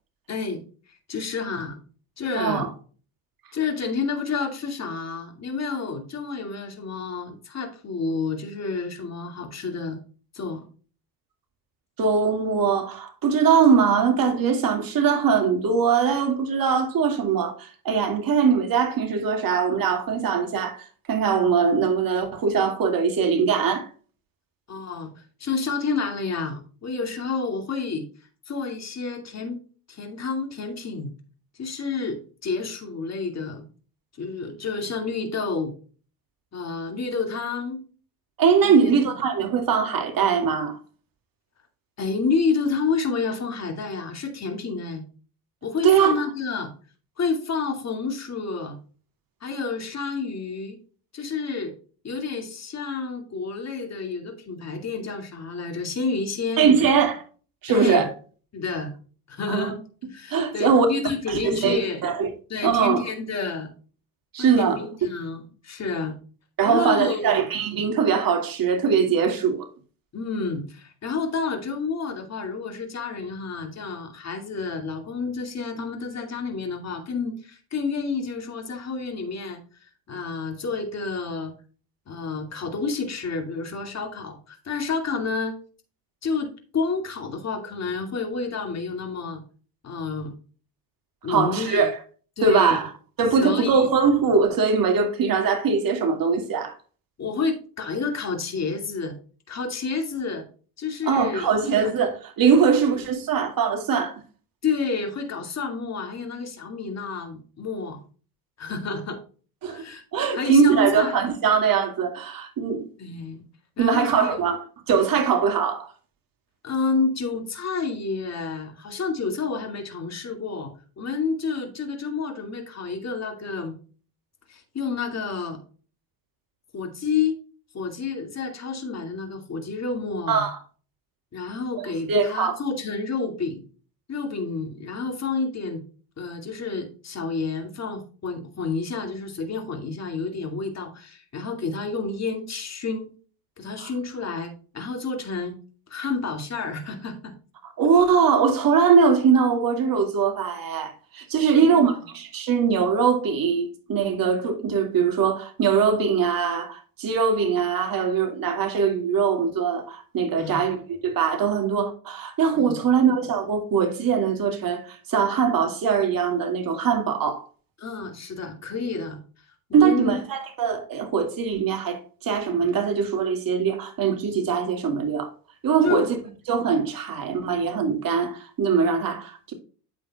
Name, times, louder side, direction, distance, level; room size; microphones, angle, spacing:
voice 1, 0.3-0.6 0.9-1.8 2.2-2.7 3.5-10.0 10.3-10.6 24.7-28.1 28.5-29.6 29.9-31.1 31.5-33.7 34.2-35.7 36.5-37.8 38.6-39.0 42.0-45.0 45.6-46.7 47.2-48.8 49.4-50.8 51.1-51.7 52.0-56.9 57.7-58.0 58.5-58.9 59.3-59.8 60.1-62.0 62.5-63.7 64.4-66.2 66.6-67.5 70.1-79.6 80.1-81.5 82.1-85.6 86.2-89.4 89.8-90.3 91.2-91.9 92.4-92.8 93.3-93.9 97.2-99.1 99.5-100.5 100.8-101.9 102.6-103.0 104.6-108.0 108.6-109.2 109.7-110.0 110.3-111.2 113.0-113.4 113.8-114.4 116.6-123.7 124.5-125.6 126.7-127.4 127.7-130.4 131.3-133.6 134.1-135.8 136.2-143.1 143.6-145.6 145.9-147.3 151.5-151.8 160.4-160.7 162.5-162.8 167.8-169.2 169.7-170.2 175.8-176.1, left 4 dB, 30° left, 2.4 m, -29 dB
voice 2, 2.3-2.7 12.0-23.9 38.4-40.8 45.8-46.2 56.6-57.2 57.6-58.1 59.5-59.7 60.3-60.9 61.3-62.3 62.6-63.0 64.3-64.8 66.6-69.7 91.3-92.0 92.4-92.8 93.2-96.7 101.1-104.2 109.6-109.9 110.1-112.9 113.8-115.9 130.3-130.6 131.8-132.6 143.8-143.9 147.6-167.4 169.7-175.3 175.6-176.2 176.5-179.5, right 6 dB, 45° right, 2.3 m, -21 dB
8.6 x 7.7 x 2.4 m
hypercardioid pair, 80°, 49 cm